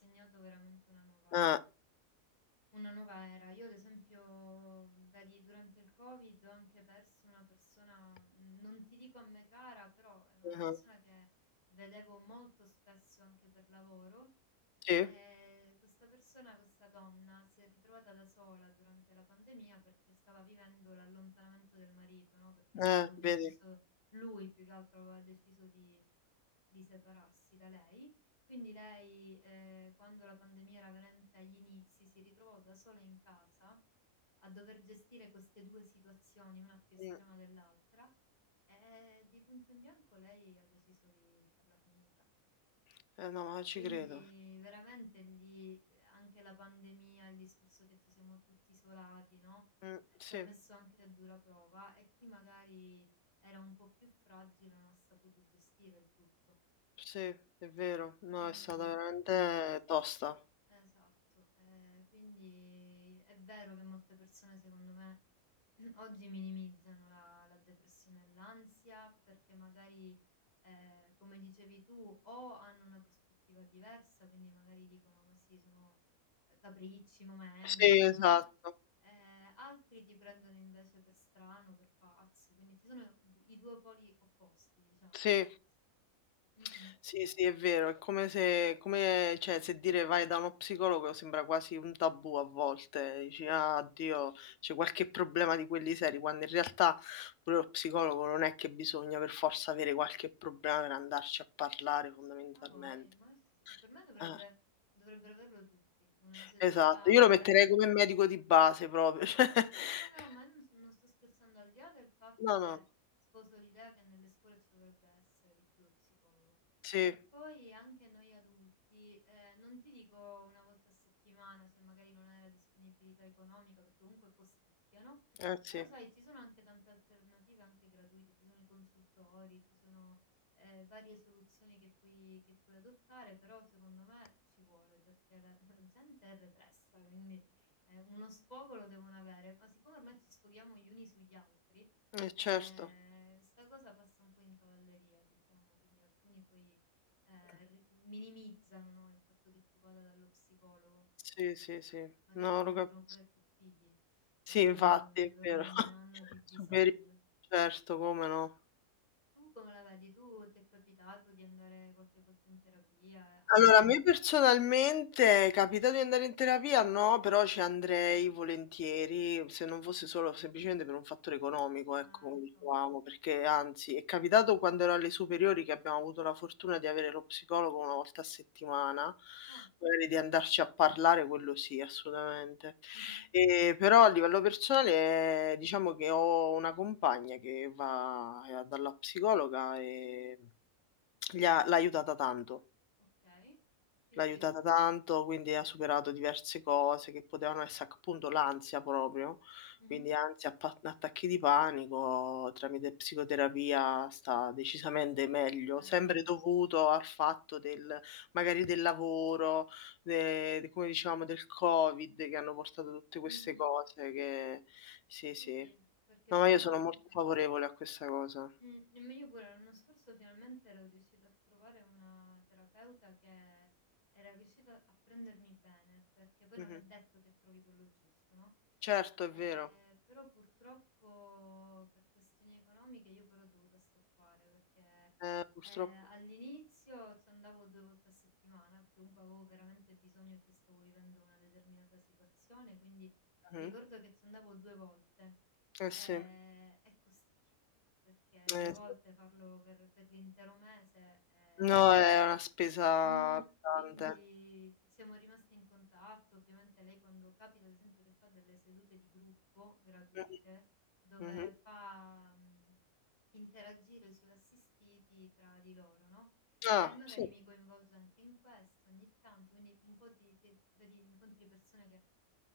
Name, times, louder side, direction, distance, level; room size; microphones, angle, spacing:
voice 1, 0.0-1.7 2.7-11.3 11.7-14.3 14.9-19.9 20.3-23.8 24.1-26.0 26.7-28.1 28.5-33.8 34.4-38.1 38.7-42.1 43.7-48.4 48.7-49.6 50.1-53.1 53.4-54.9 55.4-56.6 58.4-59.4 60.7-65.1 65.8-70.1 70.6-73.2 73.5-76.0 76.5-78.4 79.0-84.1 84.4-85.3 86.6-86.9 102.5-103.4 103.7-104.5 104.9-107.6 109.8-112.8 113.3-116.5 117.0-121.0 121.2-124.5 124.9-125.4 125.7-130.2 130.6-132.4 132.7-135.0 135.3-141.9 142.4-146.8 147.3-149.2 149.4-150.3 150.6-151.1 152.3-153.2 153.6-157.2 159.3-163.7 172.0-172.7 179.5-179.7 182.9-183.2 193.2-193.6 194.1-194.4 199.8-200.1 205.7-206.2 213.2-213.7 215.4-217.4 218.6-223.7 224.1-224.8 225.1-227.0 227.4-228.5 229.3-231.9 232.1-233.8 234.2-235.1 235.6-243.1 243.6-245.3 246.0-247.2 248.3-251.7 253.0-253.5 253.7-257.9 258.2-260.6 261.0-262.7 263.3-272.0, left 2 dB, 25° left, 2.9 m, -55 dB
voice 2, 1.3-1.6 10.4-10.8 14.8-15.1 22.7-23.5 37.0-37.2 43.2-44.1 49.8-50.4 57.0-57.3 57.6-60.4 77.6-78.4 85.1-85.5 87.1-103.0 103.7-103.8 104.2-104.4 106.3-110.1 112.4-112.8 116.8-117.1 125.4-125.8 142.1-142.9 151.4-152.1 152.4-152.9 154.5-155.9 156.7-156.9 157.5-158.5 163.5-190.4 191.2-192.6 194.2-200.3 200.6-215.7 216.3-218.5 228.8-229.7 235.2-235.4 235.8-235.9 243.5-243.7 245.8-246.2 248.5-248.7 251.6-254.1 260.2-260.3 261.2-261.5 266.6-266.9 267.2-267.3, left 11 dB, 65° left, 0.8 m, -31 dB
9.2 x 5.4 x 3.8 m
omnidirectional pair, 1.6 m